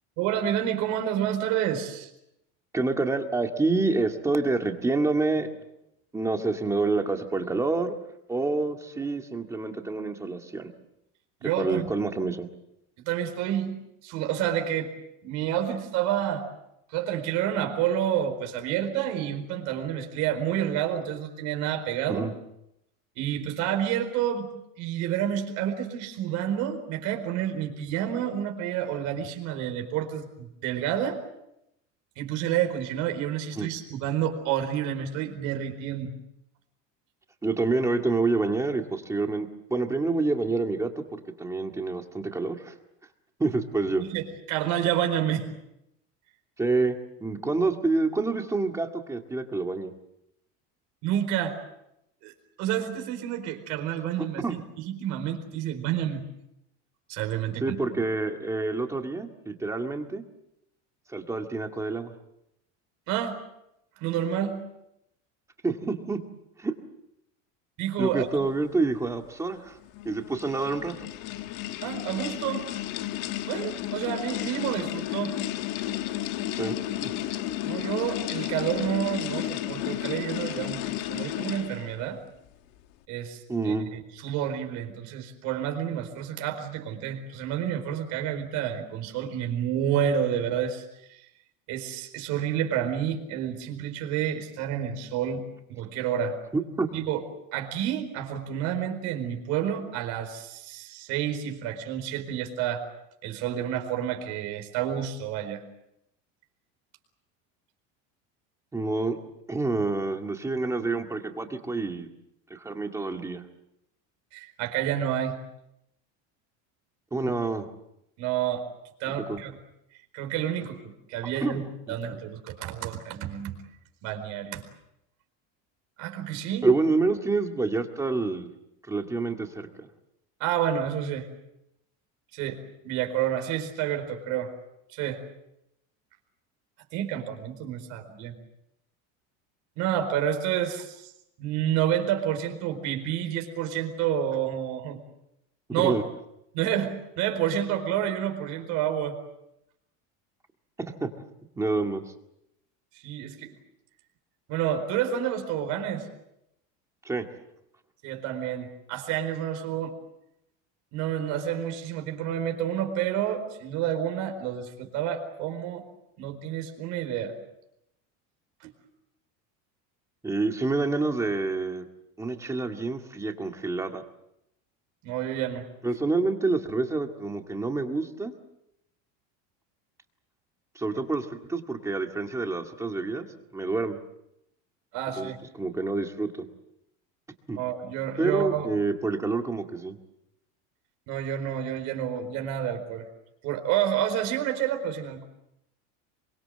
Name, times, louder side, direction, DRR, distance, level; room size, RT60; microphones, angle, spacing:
voice 1, 0.2-2.1 11.4-11.9 13.0-13.7 14.0-14.9 15.2-16.4 16.9-22.3 23.2-24.5 24.8-31.2 32.2-36.1 44.0-45.5 51.0-51.5 52.2-52.3 52.6-56.2 57.1-58.0 63.1-63.4 64.0-64.6 67.8-68.3 71.8-72.7 73.5-75.4 77.6-80.8 81.1-82.2 83.1-83.7 84.2-90.8 91.7-95.4 95.7-96.4 96.9-97.2 97.5-102.8 103.2-105.6 114.3-115.4 118.2-118.7 119.0-119.6 120.1-123.6 124.0-124.6 126.0-126.7 130.4-131.3 132.3-132.6 132.8-134.5 134.9-135.2 136.9-138.3 139.8-141.1 141.4-145.0 145.7-146.0 146.5-149.2 153.0-153.5 154.5-156.1 158.0-159.9 160.9-165.8 166.2-167.3 168.6-168.7 175.0-175.6 184.9-185.4 187.6-188.7 191.1-193.1 193.4-195.2, right 10 dB, 55° right, 6 dB, 4.6 m, -29 dB
voice 2, 2.7-5.5 6.1-8.0 8.3-10.7 11.6-12.5 22.1-22.3 33.6-33.7 37.4-42.7 43.4-44.0 46.6-49.9 54.4-54.6 57.6-60.2 61.1-62.1 65.6-66.2 66.6-66.8 68.0-69.8 70.1-71.1 76.5-76.8 77.0-77.1 83.5-83.9 96.5-96.9 108.7-109.2 109.5-112.1 112.5-113.4 117.1-117.7 119.2-119.4 121.4-121.7 122.1-122.2 126.6-128.5 128.9-129.9 145.8-146.0 150.8-151.1 151.6-152.0 157.0-157.3 170.2-171.9 172.2-174.0 175.8-178.3 180.8-183.3 183.5-184.0 185.2-185.3 185.6-186.5 187.5-187.6 188.2-190.0, right 3 dB, 10° right, 4 dB, 1.9 m, -27 dB
sound 1, 69.8-82.0, left 13 dB, 60° left, 1.5 m, -32 dB
26.5 x 24.0 x 7.7 m, 0.82 s
cardioid pair, 170°, 35 cm